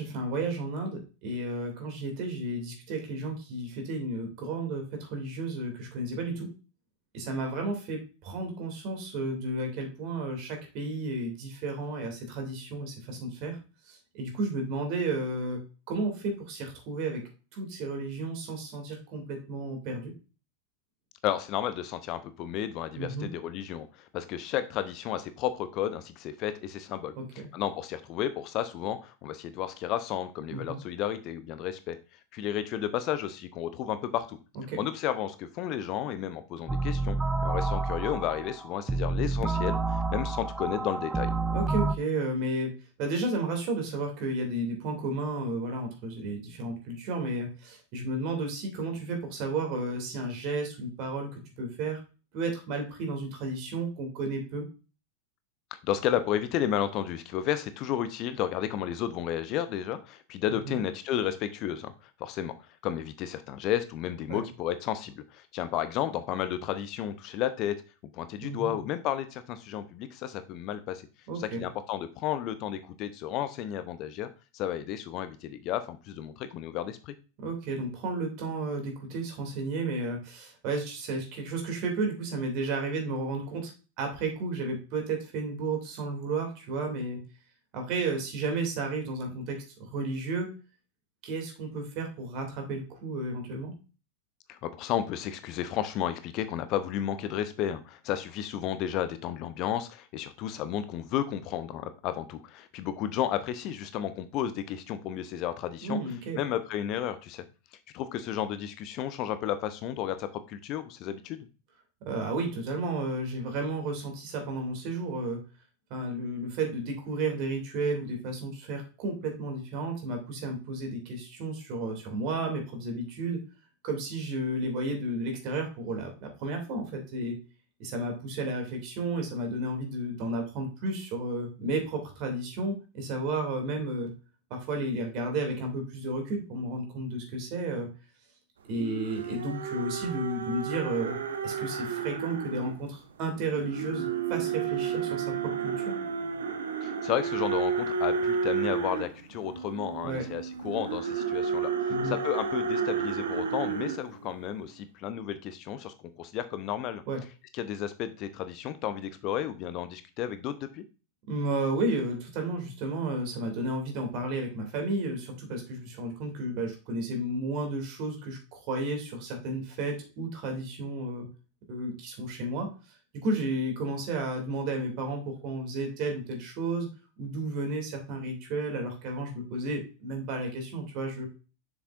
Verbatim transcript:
J'ai fait un voyage en Inde et heu, quand j'y étais, j'ai discuté avec les gens qui fêtaient une grande fête religieuse, heu, que je connaissais pas du tout et ça m'a vraiment fait prendre conscience, heu, de à quel point, heu, chaque pays est différent et a ses traditions et ses façons de faire et du coup, je me demandais, heu, comment on fait pour s'y retrouver avec toutes ces religions sans se sentir complètement perdu? Alors, c'est normal de se sentir un peu paumé devant la diversité des Mmh. religions, parce que chaque tradition a ses propres codes, ainsi que ses fêtes et ses symboles. OK. Maintenant, pour s'y retrouver, pour ça, souvent, on va essayer de voir ce qui rassemble, comme les valeurs de Mmh. solidarité ou bien de respect, puis les rituels de passage aussi, qu'on retrouve un peu partout. En OK. observant ce que font les gens, et même en posant des questions, et en restant curieux, on va arriver souvent à saisir l'essentiel, même sans tout connaître dans le détail. OK, OK, heu, mais bah, déjà, ça me rassure de savoir qu'il y a des des points communs, heu, voilà, entre les différentes cultures, mais heu, je me demande aussi comment tu fais pour savoir, heu, si un geste ou une parole que tu peux faire peut être mal pris dans une tradition qu'on connaît peu? Dans ce cas-là, pour éviter les malentendus, ce qu'il faut faire, c'est toujours utile de regarder comment les autres vont réagir déjà, puis d'adopter une Mmh. attitude respectueuse, hein, forcément, comme éviter certains gestes ou même des mots Ouais. qui pourraient être sensibles. Tiens, par exemple, dans pas mal de traditions, toucher la tête, ou pointer du doigt, ou Mmh. même parler de certains sujets en public, ça, ça peut mal passer. C'est pour ça qu'il est OK. important de prendre le temps d'écouter, de se renseigner avant d'agir. Ça va aider souvent à éviter les gaffes, en plus de montrer qu'on est ouvert d'esprit. OK, donc prendre le temps, heu, d'écouter, se renseigner, mais heu, ouais, c'est quelque chose que je fais peu, du coup, ça m'est déjà arrivé de me rendre compte après coup que j'avais peut-être fait une bourde sans le vouloir, tu vois? Mais après, heu, si jamais ça arrive dans un contexte religieux, qu'est-ce qu'on peut faire pour rattraper le coup, heu, éventuellement? Bah, pour ça, on peut s'excuser franchement, expliquer qu'on n'a pas voulu manquer de respect, hein. Ça suffit souvent déjà à détendre l'ambiance et surtout, ça montre qu'on veut comprendre, hein, avant tout. Puis beaucoup de gens apprécient justement qu'on pose des questions pour mieux saisir la tradition, Mmh, OK. même après une erreur, tu sais. Tu trouves que ce genre de discussion change un peu la façon dont on regarde sa propre culture ou ses habitudes? Heu, ah oui, totalement, heu, j'ai vraiment ressenti ça pendant mon séjour, heu, enfin, le le fait de découvrir des rituels ou des façons de faire complètement différentes, ça m'a poussé à me poser des questions sur, heu, sur moi, mes propres habitudes, comme si je les voyais de de l'extérieur pour la la première fois, en fait et et ça m'a poussé à la réflexion et ça m'a donné envie de d'en apprendre plus sur, heu, mes propres traditions et savoir, heu, même, heu, parfois les les regarder avec un peu plus de recul pour me rendre compte de ce que c'est, heu et et donc heu, aussi de de me dire, heu, est-ce que c'est fréquent que des rencontres interreligieuses fassent réfléchir sur sa propre culture? C'est vrai que ce genre de rencontre a pu t'amener à voir la culture autrement, hein, et c'est Ouais. assez courant dans ces situations-là. Ça Mmh. peut un peu déstabiliser pour autant, mais ça ouvre quand même aussi plein de nouvelles questions sur ce qu'on considère comme normal. Ouais. Est-ce qu'il y a des aspects de tes traditions que tu as envie d'explorer ou bien d'en discuter avec d'autres depuis? Mmh, heu, oui, heu, totalement justement, heu, ça m'a donné envie d'en parler avec ma famille, heu, surtout parce que je me suis rendu compte que, bah, je connaissais moins de choses que je croyais sur certaines fêtes ou traditions, heu heu, qui sont chez moi. Du coup, j'ai commencé à demander à mes parents pourquoi on faisait telle ou telle chose ou d'où venaient certains rituels alors qu'avant je me posais même pas la question, tu vois? Je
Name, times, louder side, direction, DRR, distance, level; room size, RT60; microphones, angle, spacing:
voice 1, 0.0-6.5 7.1-13.6 13.9-15.6 15.9-17.2 17.5-20.1 22.9-23.3 27.1-27.5 30.5-30.8 34.7-34.8 41.5-42.7 43.0-52.0 52.3-54.6 60.6-60.8 64.3-64.4 68.4-68.8 71.3-71.6 77.4-83.7 84.0-87.2 87.7-90.5 91.2-93.7 105.8-106.4 112.0-115.4 115.9-123.4 123.8-127.4 127.8-134.1 134.5-137.9 138.7-141.2 141.4-145.9 150.0-150.2 151.9-152.2 157.1-157.2 161.3-171.3 171.7-172.7 173.1-176.9 177.2-181.3, right 2 dB, 40° right, 3 dB, 2.6 m, -32 dB
voice 2, 21.2-27.1 27.5-32.0 32.3-34.4 34.8-41.3 55.7-61.9 62.2-62.5 62.8-67.8 68.1-71.0 71.4-77.1 94.5-107.4 107.9-111.5 146.8-157.0 157.5-160.8, left 11 dB, 40° left, 11 dB, 0.6 m, -32 dB
sound 1, 36.7-41.9, right 3 dB, 10° right, 0.4 m, -29 dB
sound 2, 138.7-142.8 143.3-154.5, right 6 dB, 65° right, 0.9 m, -31 dB
7.1 x 6.7 x 2.5 m, 0.33 s
figure-of-eight pair, 90°, 0 cm